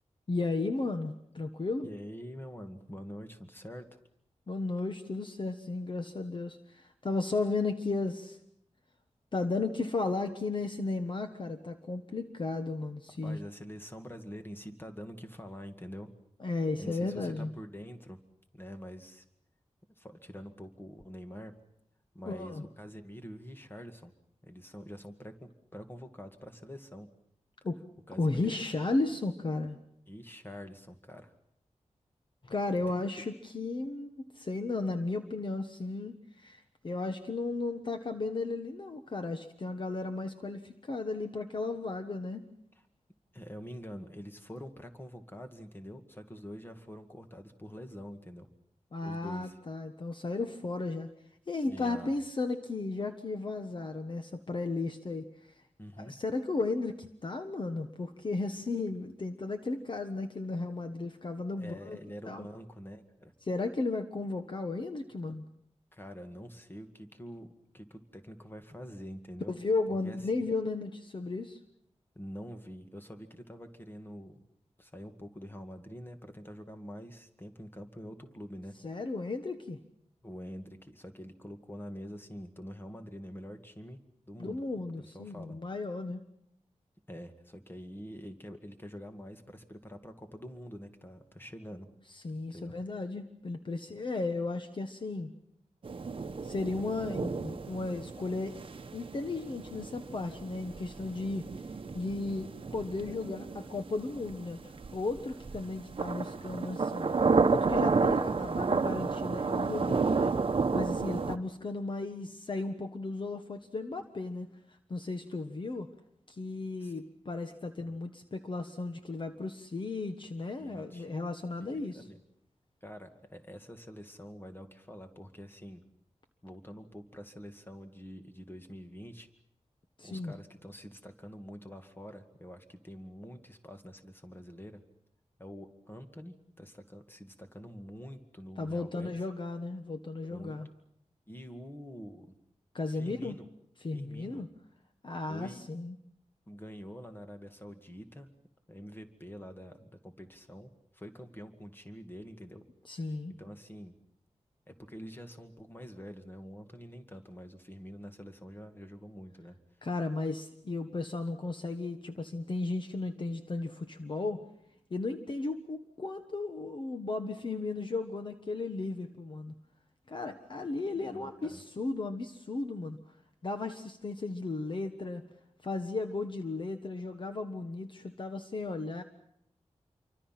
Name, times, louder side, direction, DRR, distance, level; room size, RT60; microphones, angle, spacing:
voice 1, 0.3-1.9 4.5-8.4 9.3-13.4 16.4-17.5 22.2-22.7 27.6-27.8 28.2-29.8 32.4-42.4 48.9-51.1 51.5-55.5 56.0-62.0 62.3-62.5 63.4-65.4 69.5-71.6 78.8-79.8 84.4-86.2 92.1-95.3 96.4-98.5 98.9-101.4 101.9-107.2 107.5-115.9 116.3-122.1 130.0-130.3 138.6-140.7 142.7-143.3 143.8-144.5 145.0-146.0 152.8-153.3 159.8-164.4 164.9-169.5 170.1-173.0 173.4-175.2 175.6-179.0, left 3 dB, 45° left, 7 dB, 1.3 m, -35 dB
voice 2, 1.8-3.9 13.2-16.1 16.8-18.2 18.5-19.2 20.0-21.5 22.1-24.1 24.4-27.1 28.1-28.5 30.1-31.3 32.8-33.0 43.3-48.5 49.0-49.6 51.6-52.1 55.8-56.1 61.6-63.3 65.9-69.5 69.9-70.4 72.2-74.4 74.8-78.7 80.2-84.0 84.3-84.6 85.0-85.6 87.1-91.9 92.5-92.7 105.6-105.8 116.8-116.9 120.6-121.1 121.7-122.2 122.8-125.8 126.4-129.3 130.0-134.8 135.4-139.1 140.3-140.6 141.3-142.3 142.9-143.5 143.9-144.4 145.3-145.6 146.5-148.3 148.7-152.6 152.9-153.0 153.4-153.9 154.7-159.9 170.9-171.6, equal, 20° left, 6 dB, 2.1 m, -46 dB
sound 1, 95.8-111.4, right 4 dB, 50° right, 1.0 m, -31 dB
28.0 x 24.5 x 5.9 m, 0.75 s
wide cardioid pair, 130°, 12 cm